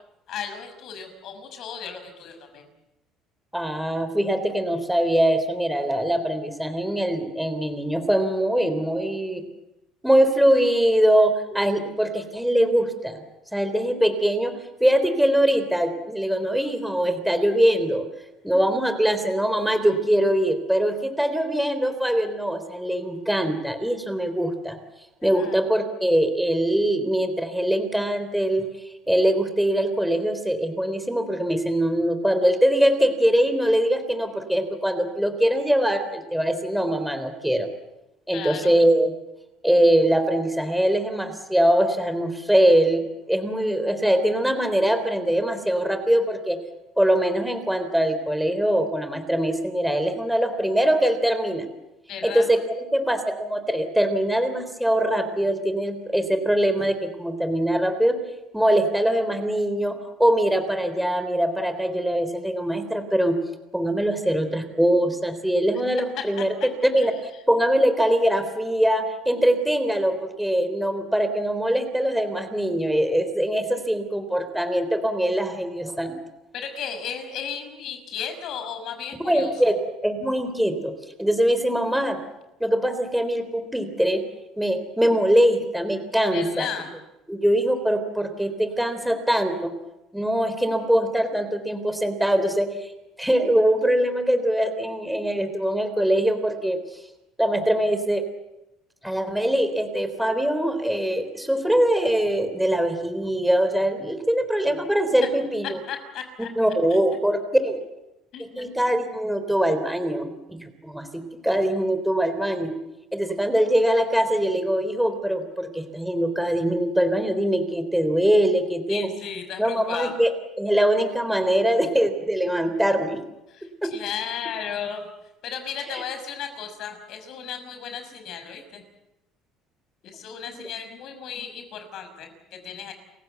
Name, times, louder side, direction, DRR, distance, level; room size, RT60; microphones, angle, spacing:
voice 1, 0.3-2.7 25.2-25.6 38.3-38.8 52.1-52.5 66.4-66.5 67.0-67.1 76.5-79.5 86.3-86.9 105.9-106.5 106.9-107.0 108.3-108.7 118.9-120.1 123.5-125.1 125.4-128.8 130.0-132.9, left 7 dB, 60° left, 7 dB, 5.8 m, -35 dB
voice 2, 3.5-9.4 10.0-13.2 13.5-18.0 18.4-24.8 25.2-28.7 29.1-37.7 38.3-39.1 39.6-46.6 47.0-51.7 52.2-58.2 58.5-63.4 63.7-66.5 66.9-67.1 67.5-76.2 79.3-79.7 80.0-80.9 81.2-82.2 82.6-84.2 84.6-86.7 87.3-89.7 90.1-92.9 93.2-96.8 97.4-98.2 99.0-105.8 106.6-107.8 108.6-112.7 113.1-119.1 119.6-120.3 120.6-123.2 123.8-123.9 125.9-126.0 130.5-130.6, right 1 dB, ahead, 8 dB, 3.6 m, -22 dB
29.0 x 15.5 x 8.3 m, 0.94 s
supercardioid pair, 100°, 0 cm